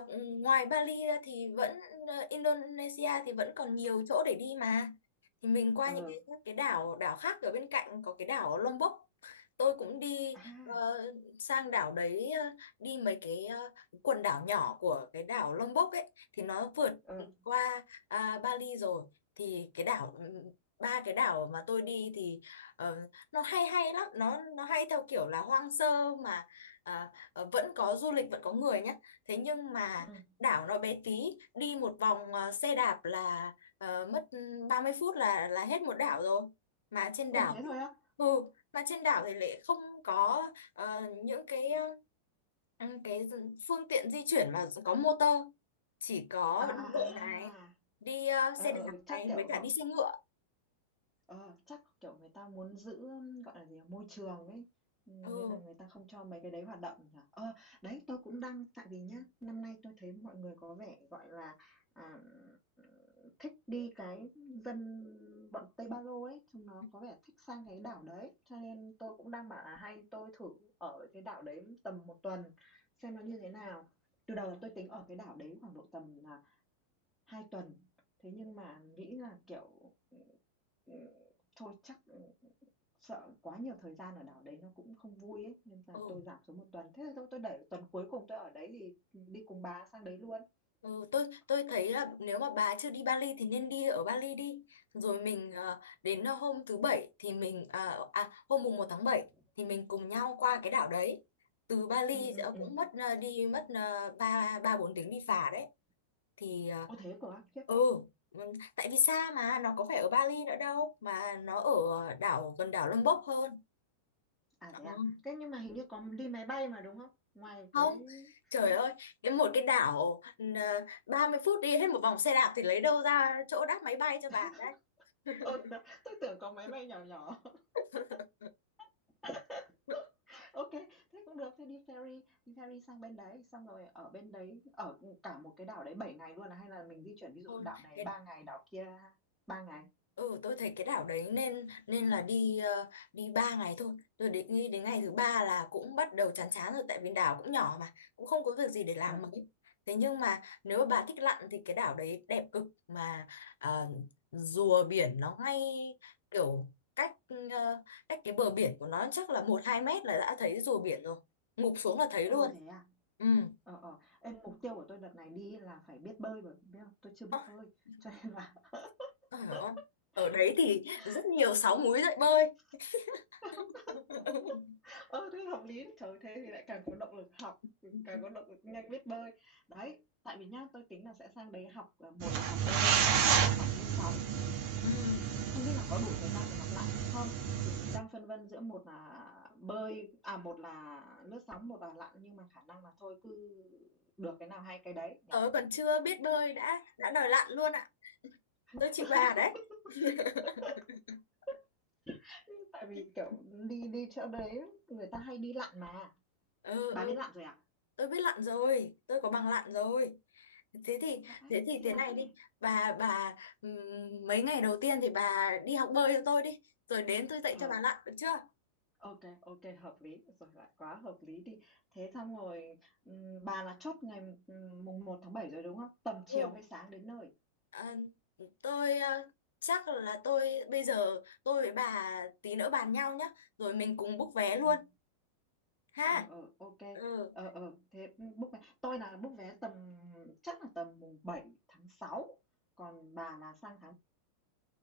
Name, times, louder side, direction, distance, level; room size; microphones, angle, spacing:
voice 1, 0.0-5.0 5.4-13.7 14.0-17.0 17.5-19.1 19.4-20.5 20.8-30.1 30.4-33.5 33.8-36.5 36.9-37.5 38.2-42.0 42.8-45.5 46.0-47.5 48.0-50.2 55.2-55.6 85.9-86.2 90.8-99.3 99.6-101.2 101.7-105.7 106.4-106.9 107.7-108.0 108.3-113.6 114.8-115.2 117.7-118.2 118.5-124.7 125.3-125.5 127.9-128.1 137.5-137.7 138.0-138.1 140.2-149.4 149.9-156.7 157.0-161.2 161.6-162.5 163.2-163.5 167.3-167.5 167.9-168.0 169.3-169.8 170.2-172.5 172.8-173.2 174.1-174.5 177.9-178.2 184.8-185.3 195.3-198.1 198.8-199.5 200.0-200.4 203.0-203.1 206.6-207.1 208.0-212.3 212.6-216.6 216.9-218.5 226.3-226.5 227.7-228.1 228.4-229.3 229.6-233.3 233.6-234.8 235.9-236.3 237.0-237.3, left 7 dB, 65° left, 0.6 m, -33 dB
voice 2, 5.8-6.1 10.3-10.8 17.1-17.3 30.0-30.2 37.3-38.0 46.6-47.7 48.6-49.7 51.3-54.6 55.1-73.9 74.3-76.5 77.3-77.8 78.2-80.2 80.9-81.2 81.6-82.3 83.0-90.5 102.1-102.8 106.9-107.6 114.6-118.8 124.3-124.7 125.4-127.6 128.8-128.9 129.2-139.1 139.5-139.9 149.1-149.2 162.3-162.8 163.7-167.7 168.0-169.1 169.5-169.8 170.1-170.3 171.0-171.2 173.4-174.6 174.8-177.6 177.8-180.0 180.2-184.2 185.1-193.9 194.2-195.4 198.7-199.3 200.6-200.8 201.5-201.6 202.1-206.1 206.9-207.6 211.4-212.3 217.5-217.7 219.0-227.3 234.6-234.8 236.1-237.0 237.3-242.3 242.8-243.9, equal, 5° left, 1.2 m, -46 dB
sound 1, 182.2-188.0, right 7 dB, 45° right, 0.9 m, -32 dB
3.9 x 2.9 x 3.7 m
figure-of-eight pair, 90°, 0 cm